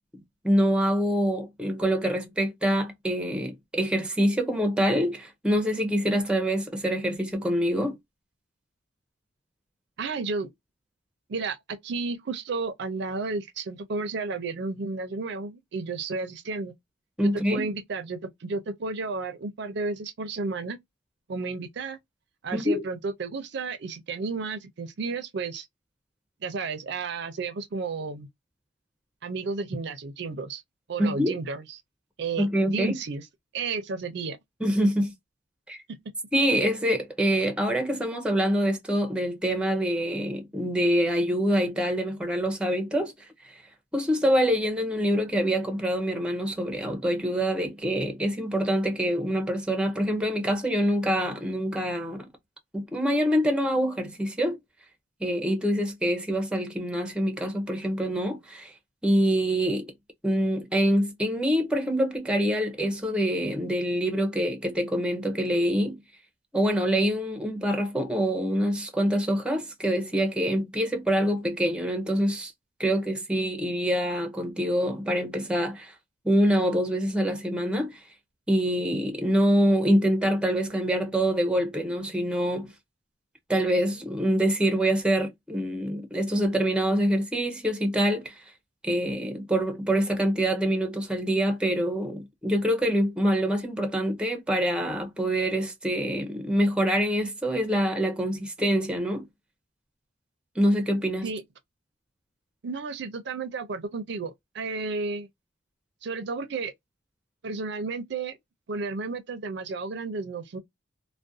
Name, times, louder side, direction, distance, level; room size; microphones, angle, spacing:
voice 1, 0.4-8.0 17.2-17.7 22.5-22.8 31.0-31.4 32.4-33.0 34.6-35.1 35.7-35.8 36.3-43.6 43.9-52.3 52.7-54.6 55.2-58.7 59.0-59.9 60.2-66.0 66.5-72.5 72.8-75.9 76.2-78.0 78.5-82.7 83.5-88.4 88.8-99.3 100.6-101.3, equal, 5° right, 0.5 m, -25 dB
voice 2, 10.0-10.5 11.3-16.7 17.2-20.8 21.3-22.0 22.4-25.7 26.4-28.3 29.2-30.6 30.9-31.8 32.2-33.2 33.5-34.4 35.9-36.0 101.2-101.4 102.6-105.3 106.0-106.7 107.4-108.4 108.7-110.6, right 4 dB, 60° right, 0.5 m, -32 dB
2.4 x 2.1 x 2.5 m
head